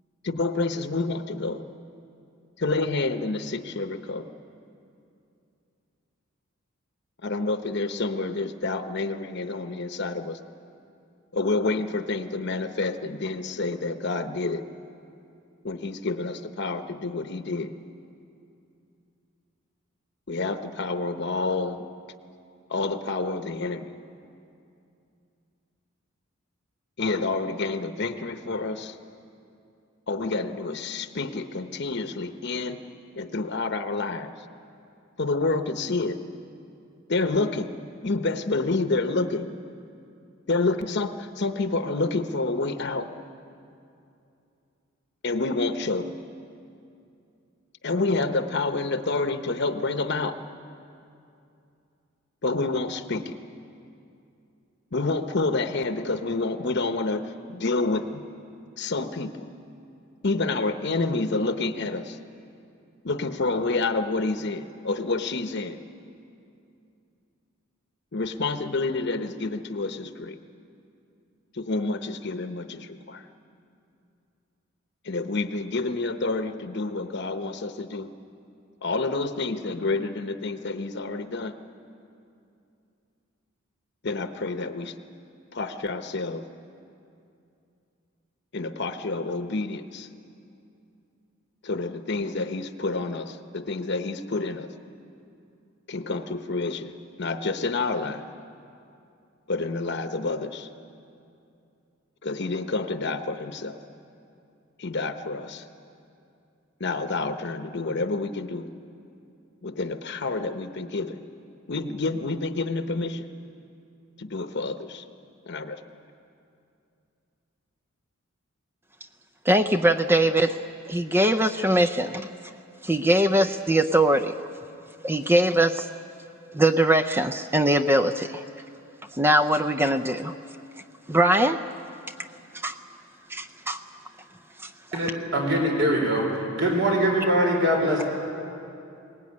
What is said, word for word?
to go places we want to go, to lay hands and the sick shall recover. I don't know if there's somewhere there's doubt lingering on the inside of us, but we're waiting for things to manifest and then say that God did it when he's given us the power to do what he did. We have the power of all, all the power of the enemy. He has already gained the victory for us. All we got to do is speak it continuously in and throughout our lives so the world can see it. They're looking. You best believe they're looking. They're looking. Some, some people are looking for a way out, and we won't show them. And we have the power and authority to help bring them out, but we won't speak it. We won't pull that hand because we won't. We don't want to deal with some people. Even our enemies are looking at us, looking for a way out of what he's in or what she's in. The responsibility that is given to us is great. To whom much is given, much is required. And if we've been given the authority to do what God wants us to do, all of those things that are greater than the things that he's already done, then I pray that we posture ourselves in the posture of obedience so that the things that he's put on us, the things that he's put in us, can come to fruition, not just in our life, but in the lives of others. Because he didn't come to die for himself. He died for us. Now it's our turn to do whatever we can do within the power that we've been given. We've been given, we've been given the permission to do it for others. And I rest. Thank you, Brother David. He gave us permission. He gave us the authority. He gave us the directions and the ability. Now what are we going to do? Brian? I'm getting it. There we go. Good morning, everybody. God bless.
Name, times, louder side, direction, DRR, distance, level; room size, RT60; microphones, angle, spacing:
voice 1, 0.2-1.6 2.6-4.3 7.2-10.4 11.3-14.6 15.6-17.7 20.3-21.8 22.7-23.9 27.0-29.0 30.1-32.8 33.1-34.3 35.2-36.2 37.1-37.7 38.0-39.5 40.5-43.1 45.2-46.2 47.8-50.4 52.4-53.4 54.9-58.2 58.8-59.5 60.2-62.2 63.0-65.8 68.1-70.4 71.5-73.3 75.0-78.1 78.8-81.5 84.0-84.9 85.5-86.5 88.5-90.1 91.6-94.7 95.9-96.9 97.2-98.3 99.5-100.7 102.2-103.8 104.8-105.7 106.8-108.7 109.6-111.2 111.7-113.3 114.2-115.1 115.5-115.8, left 3 dB, 55° left, 8 dB, 0.9 m, -28 dB
voice 2, 119.5-120.6 120.9-122.3 122.8-124.3 125.0-125.9 126.5-128.4 129.1-130.3 131.1-131.7 132.6-132.7 133.3-133.8 134.6-135.0, right 1 dB, 10° right, 8 dB, 0.5 m, -22 dB
voice 3, 134.9-136.3 136.6-138.0, equal, 60° right, 1 dB, 4.3 m, -22 dB
22.0 x 19.5 x 9.6 m, 2.6 s
head